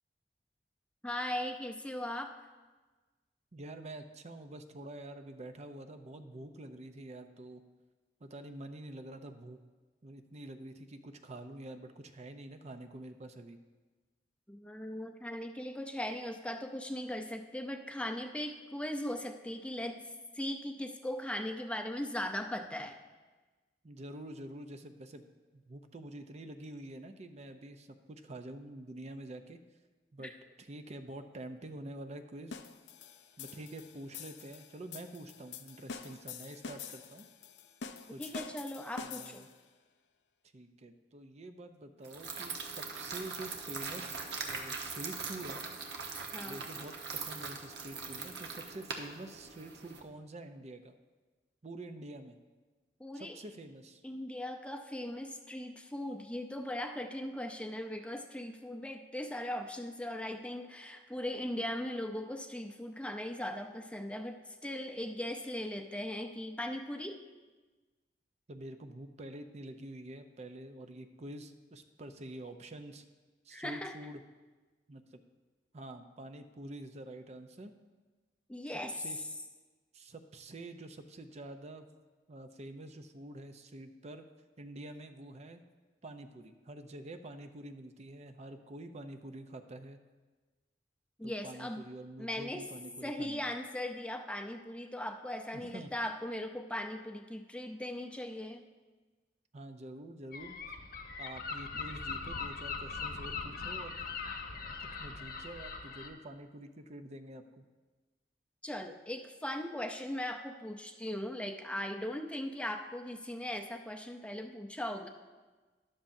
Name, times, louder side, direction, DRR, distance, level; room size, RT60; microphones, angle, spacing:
voice 1, 1.0-2.3 14.5-23.0 30.2-30.3 38.2-39.4 46.3-46.6 53.0-53.4 54.0-67.2 73.5-73.9 78.5-78.9 91.2-91.8 92.2-92.6 93.0-98.6 108.6-115.1, left 1 dB, 5° left, 5 dB, 0.6 m, -39 dB
voice 2, 3.5-7.6 8.2-9.6 10.0-13.6 23.8-29.6 30.1-30.3 30.6-32.6 33.4-37.3 38.1-38.3 39.0-39.4 40.5-45.6 46.4-51.0 51.6-52.4 53.1-54.0 68.5-73.1 73.4-74.2 74.9-75.2 75.7-77.7 78.7-79.2 79.9-81.9 82.3-84.3 84.6-85.6 86.0-90.0 91.2-93.5 95.5-95.9 99.5-100.6 101.2-104.0 104.8-107.6, right 1 dB, 40° right, 7 dB, 0.6 m, -47 dB
sound 1, 32.5-39.6, left 5 dB, 80° left, 0.6 m, -47 dB
sound 2, 42.0-50.0, right 5 dB, 70° right, 1.2 m, -41 dB
Gull seagull, 100.3-106.1, left 4 dB, 55° left, 1.0 m, -40 dB
13.0 x 11.5 x 2.7 m, 1.3 s
head